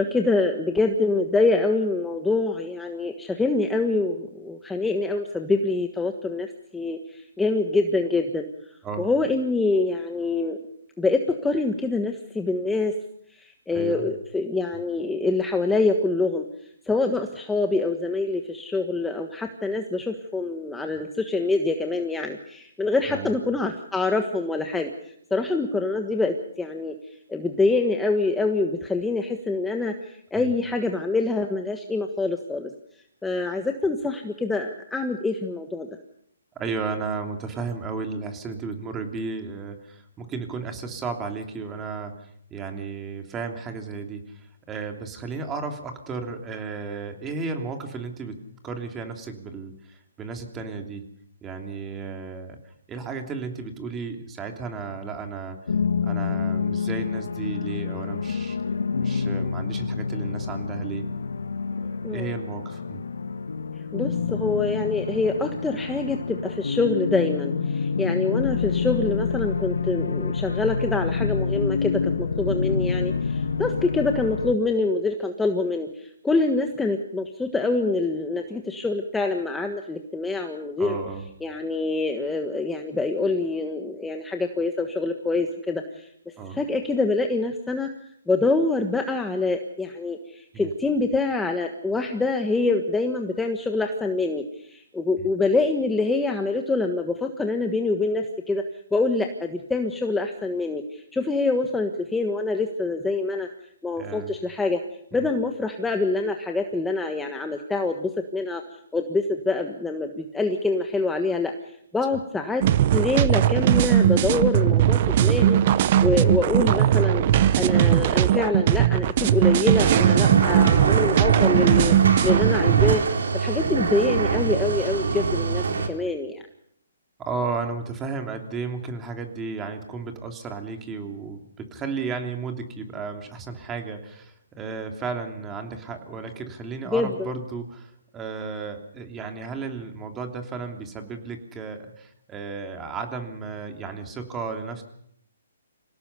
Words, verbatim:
كده بجد متضايقة أوي من الموضوع، يعني شاغلني أوي و وخانقني أوي، مسبب لي توتر نفسي جامد جدًا، جدًا، آه، وهو إني يعني بقيت باقارن كده نفسي بالناس أيوه، آآ، ف يعني اللي حواليّا كلّهم، سواء بقى أصحابي أو زمايلي في الشغل أو حتى ناس باشوفهم على السوشيال ميديا كمان يعني، من غير حتى آه، ما أكون أعرف أعرفهم ولا حاجة. بصراحة المقارنات دي بقت يعني بتضايقني أوي، أوي، وبتخلّيني أحس إن أنا إمم. أي حاجة باعملها ما لهاش قيمة خالص، خالص. فعايزاك تنصحني كده أعمل إيه في الموضوع ده؟ أيوه، أنا مُتفهِّم أوي الإحساس اللي أنتِ بتمُرّي بيه، آآ ممكن يكون إحساس صعب عليكِ وأنا يعني فاهم حاجة زي دي. آآ بس خلّيني أعرف أكتر، آآ إيه هي المواقف اللي أنتِ بتقارني فيها نَفْسِك بال بالناس التانية دي؟ يعني آه إيه الحاجات اللي أنتِ بتقولي ساعتها أنا لأ، أنا أنا مش زي الناس دي ليه، أو أنا مش مش ما عنديش الحاجات اللي الناس عندها ليه؟ إيه هي إمم. المواقف؟ إمم، بُص، هو يعني هي أكتر حاجة بتبقى في الشغل دايمًا، يعني وأنا في الشغل مثلًا كنت م شغّالة كده على حاجة مهمة كده كانت مطلوبة منّي يعني، task كده كان مطلوب منّي المدير كان طالبه منّي، كل الناس كانت مبسوطة أوي من ال نتيجة الشغل بتاعي لمّا قعدنا في الاجتماع آه، والمدير آه، يعني آآ، يعني بقى يقول لي يعني حاجة كويسة وشغل كويس وكده، بس آه، فجأة كده بالاقي نفسي أنا بادوّر بقى على يعني في إمم، الteam بتاعي على واحدة هي دايمًا بتعمل شغل أحسن منّي، و إمم، وبالاقي إن اللي هي عملته لمّا بافكّر أنا بيني وبين نفسي كده، باقول لأ، دي بتعمل شغل أحسن منّي، شوفي هي وصلت لفين وأنا لسه زي ما أنا ما ياه! وصلتش لحاجة، إمم. بدل ما أفرح بقى باللي أنا الحاجات اللي أنا يعني عملتها واتبسط منها واتبسط بقى ب لمّا بيتقال لي كلمة حلوة عليها لأ، باقعد صح، ساعات ليلة كاملة بادوّر الموضوع في دماغي و وأقول مثلًا أنا أنا فعلًا لأ، أنا أكيد قليلة، أنا لأ، عمري ما هاوصل لل للي أنا عايزاه، الحاجات دي بتضايقني أوي، أوي، أوي بجد من نفسي كمان يعني. آه، أنا متفهم قد إيه ممكن الحاجات دي يعني تكون بتأثّر عليكِ، وبتخلّي يعني مودِك يبقى مش أحسن حاجة. آآ، فعلًا عندِك حق، ولكن خلّيني أعرف جدًا. برضه، آآ، يعني هل الموضوع ده فعلًا بيسبب لِك آآ، عدم آه، يعني ثقة لنفس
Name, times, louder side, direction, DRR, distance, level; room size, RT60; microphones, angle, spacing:
voice 1, 0.0-8.5 9.0-10.6 11.0-12.9 13.4-16.4 16.9-24.9 25.3-26.9 27.3-32.7 33.2-35.9 62.0-62.3 63.9-81.0 81.4-86.1 86.5-87.9 88.3-98.6 98.9-103.5 103.8-104.8 105.1-108.6 108.9-111.5 111.9-112.6 112.9-117.2 117.6-121.9 122.2-123.0 123.3-126.4 136.9-137.3, left 3 dB, 5° left, 4 dB, 1.4 m, -25 dB
voice 2, 13.7-14.1 23.1-23.3 30.3-30.5 36.5-51.1 51.4-52.6 52.9-55.6 56.0-58.6 58.9-61.1 61.8-63.0 80.8-81.2 86.4-86.6 90.5-90.7 95.2-95.3 104.0-104.3 105.1-105.3 127.2-144.8, right 4 dB, 15° right, 4 dB, 3.0 m, -34 dB
sound 1, 55.7-74.5, left 5 dB, 85° left, 1.3 m, -27 dB
sound 2, 112.6-123.0, right 11 dB, 40° right, 0.8 m, -19 dB
sound 3, 119.7-125.9, right 4 dB, 80° right, 3.7 m, -24 dB
26.5 x 17.5 x 6.9 m, 0.70 s
hypercardioid pair, 155°, 0 cm